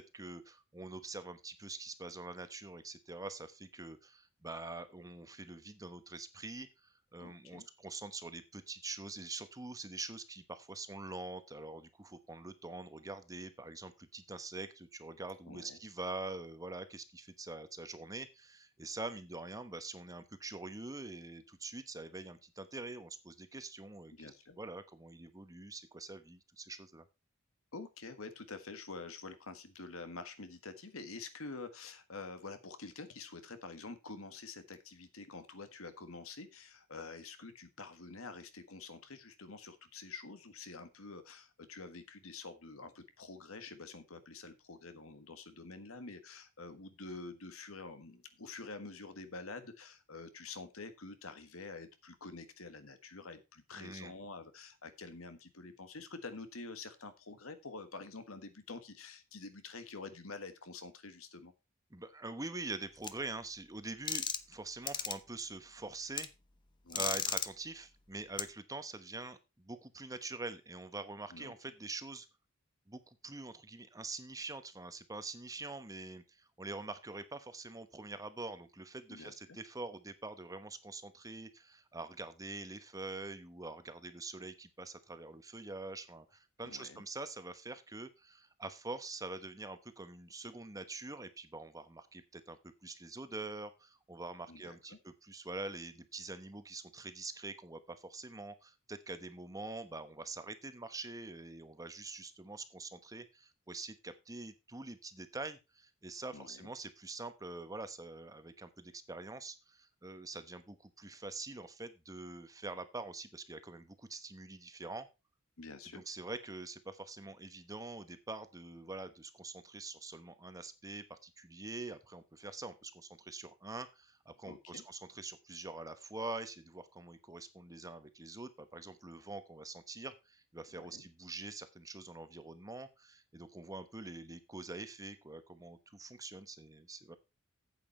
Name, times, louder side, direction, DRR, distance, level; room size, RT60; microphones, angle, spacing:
voice 1, 0.0-24.3 24.6-27.0 53.8-54.1 61.9-66.3 66.9-72.3 72.9-115.1 115.9-137.2, right 2 dB, 15° right, 10 dB, 1.0 m, -45 dB
voice 2, 7.2-7.6 15.5-15.8 24.1-24.6 27.7-61.5 66.8-67.2 71.3-71.5 79.1-79.6 86.6-87.0 94.5-95.0 106.3-106.7 115.6-116.0 124.4-124.8 130.7-131.0, left 3 dB, 80° left, 10 dB, 1.6 m, -48 dB
sound 1, 63.0-63.1 64.1-64.5 64.9-65.1 66.2-66.3 66.9-67.5 68.4-68.5, left 7 dB, 20° left, 0.7 m, -34 dB
9.0 x 8.4 x 4.3 m, 0.26 s
head